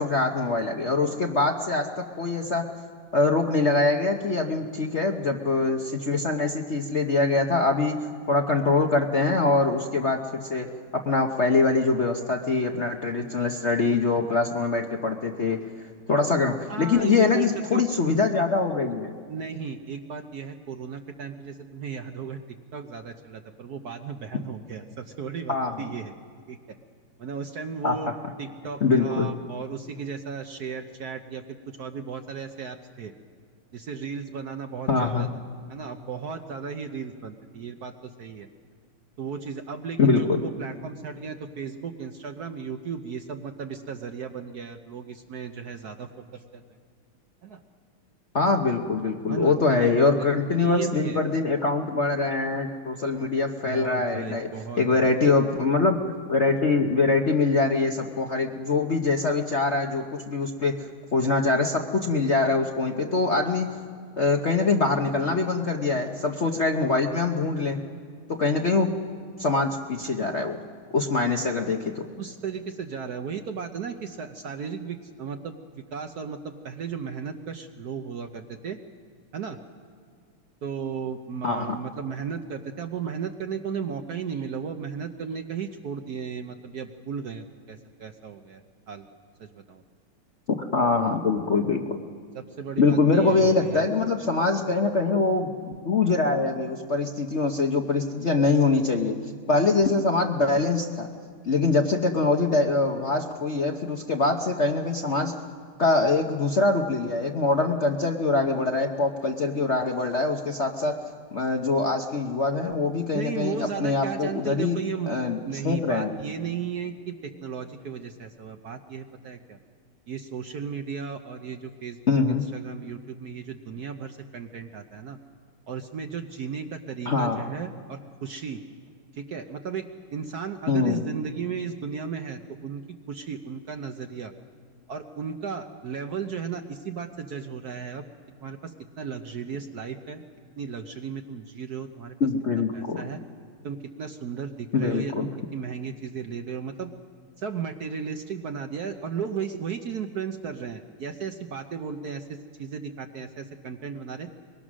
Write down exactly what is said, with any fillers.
के हाथ में मोबाइल आ गया, और उसके बाद से आज तक कोई ऐसा रोक नहीं लगाया गया कि अभी ठीक है, जब सिचुएशन ऐसी थी इसलिए दिया गया था, अभी थोड़ा कंट्रोल करते हैं और उसके बाद फिर से अपना पहली वाली जो व्यवस्था थी, अपना ट्रेडिशनल स्टडी जो क्लासरूम में बैठ के पढ़ते थे, थोड़ा सा करो। लेकिन ये है ना कि थोड़ी सुविधा ज्यादा हो गई है। नहीं, एक बात यह है, कोरोना के टाइम पे जैसे तुम्हें याद होगा टिकटॉक ज्यादा चला था, पर वो बाद में बैन हो गया, सबसे बड़ी बात हाँ। ये है, ठीक है, मैंने उस टाइम वो टिकटॉक था और उसी के जैसा शेयर चैट या फिर कुछ और भी बहुत सारे ऐसे ऐप्स थे जिससे रील्स बनाना बहुत ज्यादा था, है ना, बहुत ज्यादा ही रील्स बनते थे, ये बात तो सही है। तो वो चीज अब लेकिन जो वो प्लेटफॉर्म से हट गया है, तो फेसबुक, इंस्टाग्राम, यूट्यूब, ये सब मतलब इसका जरिया बन गया है, लोग इसमें जो है ज्यादा फोकस कर रहे हैं, है ना। हाँ बिल्कुल बिल्कुल, वो तो है ही, और कंटिन्यूअस दिन पर दिन अकाउंट बढ़ रहे हैं, सोशल मीडिया फैल रहा है, एक वैरायटी ऑफ मतलब वैरायटी वैरायटी मिल जा रही है सबको, हर एक जो भी जैसा भी चाह रहा है, जो कुछ भी उस पर खोजना चाह रहा है, सब कुछ मिल जा रहा है उसको वहीं पे। तो आदमी कहीं ना कहीं बाहर निकलना भी बंद कर दिया है, सब सोच रहा है कि मोबाइल में हम ढूंढ लें, तो कहीं ना कहीं वो समाज पीछे जा रहा है, वो उस मायने से अगर देखें तो उस तरीके से जा रहा है। वही तो बात है ना कि शारीरिक मतलब विकास और मतलब पहले जो मेहनत कश लोग हुआ करते थे, है ना, तो मतलब मेहनत करते थे, अब वो मेहनत करने को उन्हें मौका ही नहीं मिला, वो मेहनत करने का ही छोड़ दिए, मतलब या भूल गए, कैसा कैसा हो गया हाल, सच बताऊं। हाँ बिल्कुल बिल्कुल, सबसे बड़ी बिल्कुल मेरे को भी यही लगता है कि मतलब समाज कहीं ना कहीं वो जूझ रहा है अभी उस परिस्थितियों से, जो परिस्थितियां नहीं होनी चाहिए। पहले जैसे समाज बैलेंस था, लेकिन जब से टेक्नोलॉजी वास्ट हुई है, फिर उसके बाद से कहीं ना कहीं समाज का एक दूसरा रूप ले लिया है, एक मॉडर्न कल्चर की ओर आगे बढ़ रहा है, पॉप कल्चर की ओर आगे बढ़ रहा है। उसके साथ साथ जो आज के युवा हैं वो भी कहीं ना कहीं अपने आप को उधर ही सोच रहे हैं। ये नहीं है कि टेक्नोलॉजी की वजह से ऐसा हुआ, बात ये है पता है क्या, ये सोशल मीडिया और ये जो फेसबुक, इंस्टाग्राम, यूट्यूब में ये जो दुनिया भर से कंटेंट आता है ना, और इसमें जो जीने का तरीका हाँ। जो है और खुशी, ठीक है, मतलब एक इंसान अगर इस जिंदगी में इस दुनिया में है तो उनकी खुशी, उनका नजरिया और उनका लेवल जो है ना, इसी बात से जज हो रहा है अब तुम्हारे पास कितना लग्जरियस लाइफ है, कितनी लग्जरी में तुम जी रहे हो, तुम्हारे पास कितना पैसा है, तुम कितना सुंदर दिख रहे हो, या तुम कितनी महंगी चीजें ले रहे हो, मतलब सब मटेरियलिस्टिक बना दिया है। और लोग वही वही चीज इन्फ्लुएंस कर रहे हैं, ऐसे ऐसी बातें बोलते हैं, ऐसे ऐसी चीजें दिखाते हैं, ऐसे ऐसे कंटेंट बना रहे हैं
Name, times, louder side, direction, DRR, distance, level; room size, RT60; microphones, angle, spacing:
voice 1, 0.0-2.6 3.1-8.0 8.3-10.7 10.9-19.1 25.5-25.7 27.8-27.9 28.8-29.3 34.9-35.3 40.0-40.4 48.3-54.5 54.8-56.0 56.3-63.7 64.2-67.8 68.3-68.9 69.4-70.6 70.9-72.1 81.4-81.8 90.6-92.0 92.8-99.2 99.5-101.1 101.5-105.3 105.8-111.0 111.3-114.8 115.1-115.4 115.6-116.2 122.1-122.4 127.1-127.5 130.7-131.0 142.2-143.0 144.7-145.3, left 3 dB, 50° left, 3 dB, 0.8 m, -23 dB
voice 2, 16.7-17.8 19.3-22.4 22.7-26.1 26.5-26.6 27.2-28.1 28.4-33.1 33.7-35.4 35.7-38.5 39.2-46.6 47.4-47.6 49.3-50.1 50.6-51.2 53.6-55.1 72.2-78.8 79.3-79.6 80.6-89.1 89.4-89.8 92.3-93.8 113.1-115.2 115.4-119.6 120.1-122.0 122.3-125.2 125.7-128.6 129.1-132.8 133.1-134.3 134.9-138.0 138.4-140.2 140.6-142.2 142.7-143.2 143.6-146.9 147.4-154.3, right 6 dB, 60° right, 6 dB, 1.1 m, -35 dB
23.5 x 22.0 x 6.3 m, 2.1 s
omnidirectional pair, 2.4 m